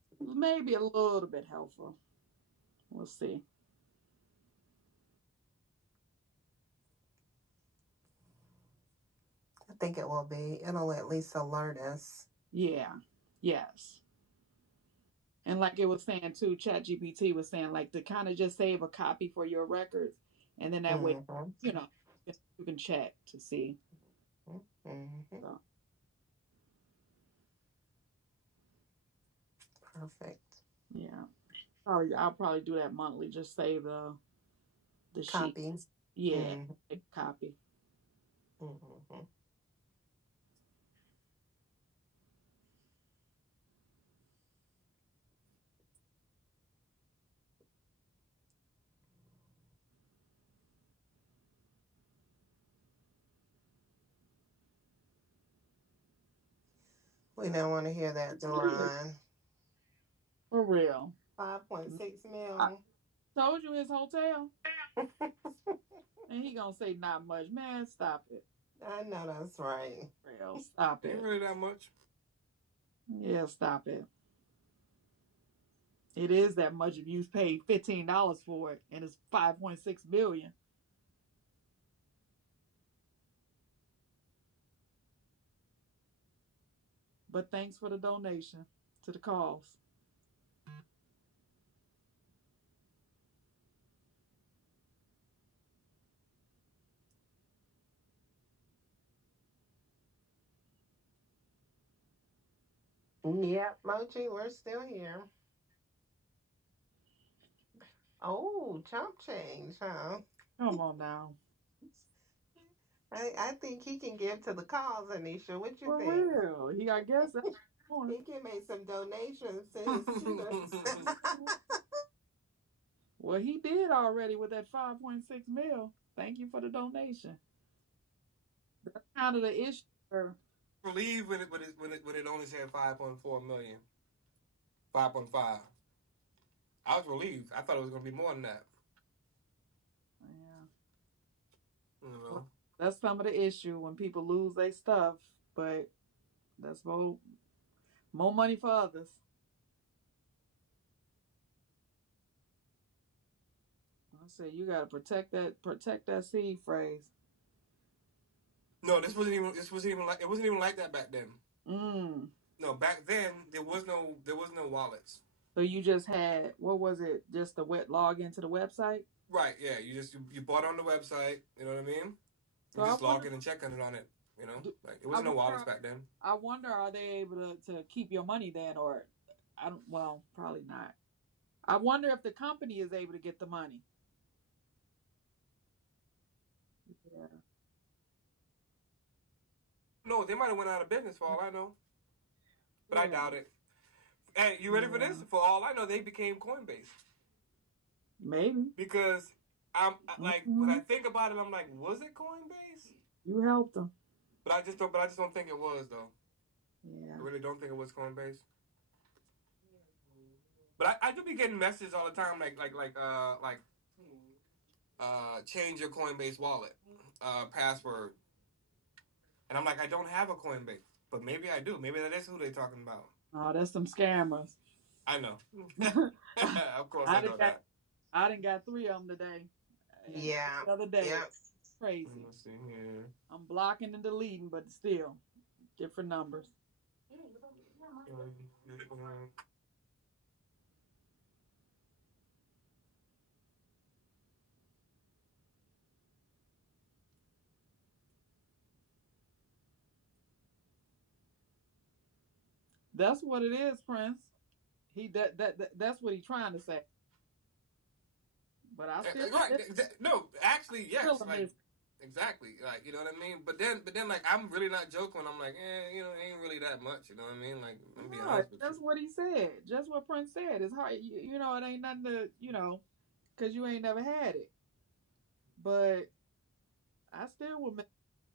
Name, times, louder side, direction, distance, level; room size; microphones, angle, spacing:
voice 1, 0.3-2.0 2.9-3.4 12.5-13.0 13.4-14.0 15.5-20.1 20.6-21.1 21.6-21.9 22.6-23.8 25.4-25.6 30.9-31.3 31.9-34.2 35.1-35.5 36.2-36.6 37.1-37.5 58.6-58.9 60.5-61.1 61.9-62.0 62.6-62.7 63.4-64.5 66.3-68.4 70.3-71.2 73.1-74.1 76.1-80.5 87.3-88.6 89.1-89.6 90.7-90.8 110.6-111.3 115.9-117.4 117.9-118.1 123.2-125.9 126.2-127.4 129.2-129.8 130.1-130.3 140.2-140.7 142.3-142.4 142.8-145.2 145.6-145.9 146.6-147.4 148.1-149.1 154.1-157.0 161.7-162.3 165.6-169.0 172.8-173.3 174.6-174.7 175.1-175.6 176.2-179.0 179.6-180.9 181.7-183.8 187.1-187.4 192.9-193.2 194.7-195.2 198.2-198.7 200.2-200.8 203.3-203.9 206.8-207.3 223.3-224.5 225.8-226.1 226.4-226.6 227.1-227.5 228.1-229.5 230.0-230.3 230.7-231.2 231.8-232.3 233.3-235.2 235.8-236.4 252.9-254.2 255.0-256.8 258.8-259.6 261.0-261.5 268.0-272.8 273.4-274.5 275.6-276.1 277.1-277.8, right 6 dB, 70° right, 0.4 m, -34 dB
voice 2, 9.8-12.2 20.9-21.5 24.5-25.5 29.8-30.3 31.5-31.6 35.3-35.8 36.3-36.7 38.6-39.3 57.4-59.1 61.4-62.8 64.6-66.3 68.0-68.1 68.8-70.1 70.5-70.6 103.2-105.3 107.7-107.9 108.2-110.2 110.7-110.8 112.6-112.7 113.1-116.3 117.4-117.5 118.1-120.5 120.8-122.0 230.1-230.7 231.0-231.3, right 1 dB, 15° right, 0.7 m, -39 dB
voice 3, 71.0-71.8 119.9-121.0 130.8-133.8 134.9-135.7 136.9-138.6 142.0-142.5 158.8-161.4 162.6-165.2 169.3-172.2 172.7-174.0 174.4-176.0 190.0-191.7 192.9-193.4 194.3-197.0 198.9-199.2 199.7-202.9 204.5-206.1 207.2-208.4 210.1-210.3 210.8-213.6 214.0-214.3 215.0-218.1 219.5-220.8 221.1-223.1 225.1-226.0 226.4-227.5 232.0-233.1 236.3-236.4 237.1-239.3 259.0-261.4 262.0-268.4, right 5 dB, 90° right, 0.8 m, -35 dB
2.9 x 2.4 x 2.2 m
head